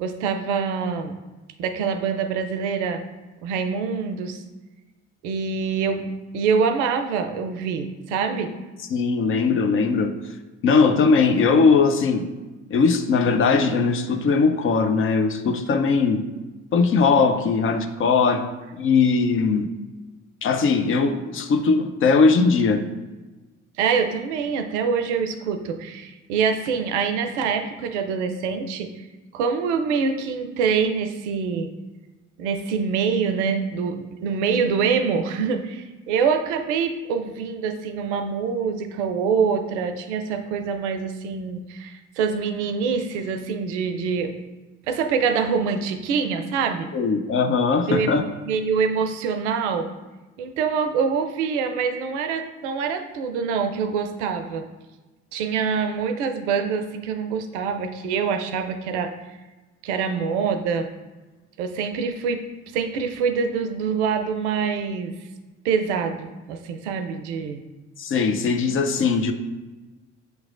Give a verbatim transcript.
gostava daquela banda brasileira, o Raimundos, e eu, e eu amava ouvir, sabe? Sim, lembro, lembro. Não, eu também. Eu, assim, eu, es- na verdade, eu não escuto emo-core, né? Eu escuto também punk rock, hardcore, e, assim, eu escuto até hoje em dia. É, eu também, até hoje eu escuto. E assim, aí nessa época de adolescente, como eu meio que entrei nesse nesse meio, né, do no meio do emo, eu acabei ouvindo assim uma música ou outra, tinha essa coisa mais assim, essas meninices assim de, de essa pegada romantiquinha, sabe? Aham. Meio, emo- meio emocional. Então eu, eu ouvia, mas não era, não era tudo não que eu gostava. Tinha muitas bandas assim que eu não gostava, que eu achava que era, que era moda. Eu sempre fui, sempre fui do, do, do lado mais pesado, assim, sabe? De Sei, você diz assim, de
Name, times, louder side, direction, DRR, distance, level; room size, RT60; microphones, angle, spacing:
voice 1, 0.0-1.1 1.6-3.0 3.4-4.4 5.2-6.0 6.3-8.5 23.8-28.9 29.3-31.7 32.4-44.3 44.9-46.9 47.9-49.9 50.4-54.6 55.3-59.4 59.8-60.9 61.6-62.4 62.7-65.1 65.6-67.6, right 6 dB, 75° right, 7 dB, 0.5 m, -25 dB
voice 2, 8.9-10.1 10.6-12.3 12.7-16.2 16.7-18.5 18.8-19.7 20.4-22.8 46.9-48.2 68.0-69.3, left 4 dB, 35° left, 8 dB, 0.5 m, -19 dB
6.3 x 3.0 x 2.5 m, 1.2 s
figure-of-eight pair, 50°, 36 cm